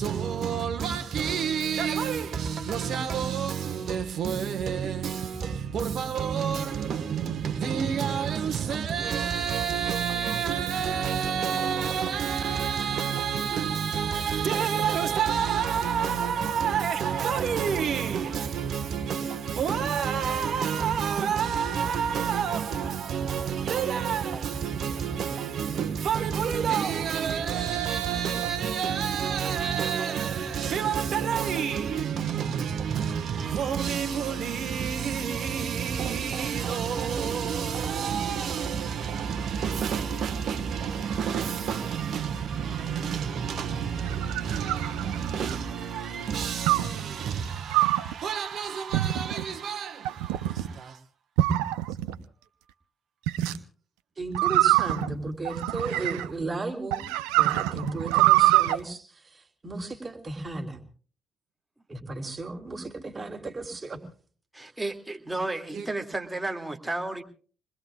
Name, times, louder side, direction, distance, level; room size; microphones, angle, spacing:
voice 1, 0.0-51.0 65.7-65.9, right 7 dB, 60° right, 1.5 m, -29 dB
sound 1, 43.8-45.6 46.7-47.0 47.7-48.1 48.9-49.4 50.0-50.7 51.4-52.1 53.3-53.6 54.3-56.4 56.9-58.8, right 15 dB, 80° right, 0.7 m, -24 dB
voice 2, 54.2-60.8 61.9-64.0, right 2 dB, 35° right, 3.3 m, -35 dB
voice 3, 64.5-67.2, right 2 dB, 10° right, 2.5 m, -32 dB
27.5 x 21.5 x 2.4 m
hypercardioid pair, 50°, 0 cm